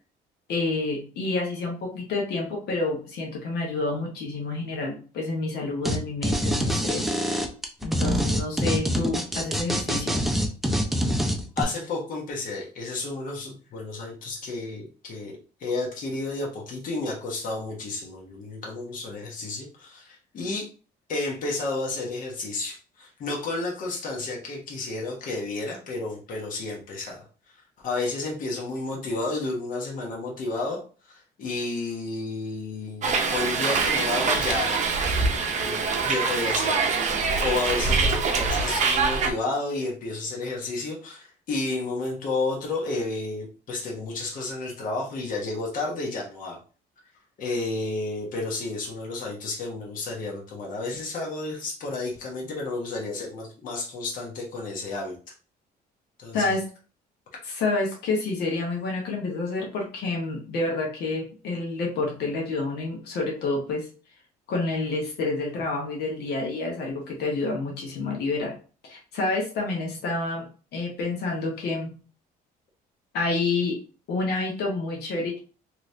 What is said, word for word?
eh, y así sea un poquito de tiempo, pero siento que me ha ayudado muchísimo en general, pues en mi salud, en mi mente, en mi cerebro. Entonces, no sé, ¿tú haces ejercicio? Hace poco empecé, ese es uno de los buenos hábitos que, que he adquirido de a poquito y me ha costado muchísimo. Yo nunca me gustó el ejercicio y he empezado a hacer ejercicio. No con la constancia que quisiera o que debiera, pero, pero sí he empezado. A veces empiezo muy motivado, duro una semana motivado y o el día que no haga ya dejo de hacerlo. O a veces me toca que estoy muy motivado y empiezo a hacer ejercicio y de un momento a otro eh, pues tengo muchas cosas en el trabajo y ya llego tarde y ya no hago. Eh, pero sí, es uno de los hábitos que a mí me gustaría retomar. A veces hago esporádicamente, pero me gustaría ser más, más constante con ese hábito. Entonces, ¿Sabes? Sabes que sí sería muy bueno que lo empieces a hacer porque mm, de verdad que el deporte le ayuda a uno, y sobre todo pues con el estrés del trabajo y del día a día, es algo que te ayuda muchísimo a liberar. ¿Sabes? También estaba eh, pensando que hay un hábito muy chévere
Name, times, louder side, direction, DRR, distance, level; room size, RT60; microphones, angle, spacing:
voice 1, 0.5-7.1 7.8-10.2 56.3-56.6 57.4-63.9 64.5-68.6 68.9-70.4 70.7-72.0 73.1-73.8 74.1-75.4, left 3 dB, 75° left, -1 dB, 1.1 m, -28 dB
sound 1, 5.8-6.0 6.2-11.6, equal, ahead, 0.6 m, -25 dB
voice 2, 11.6-15.3 15.6-20.7 21.1-27.2 27.8-30.8 31.1-34.8 35.5-35.8 36.0-46.6 47.4-55.2 56.2-56.6, left 3 dB, 55° left, -2 dB, 1.2 m, -31 dB
Hiss, 33.0-39.3, right 4 dB, 45° right, 0.6 m, -24 dB
3.0 x 3.0 x 2.7 m, 0.37 s
cardioid pair, 110°, 17 cm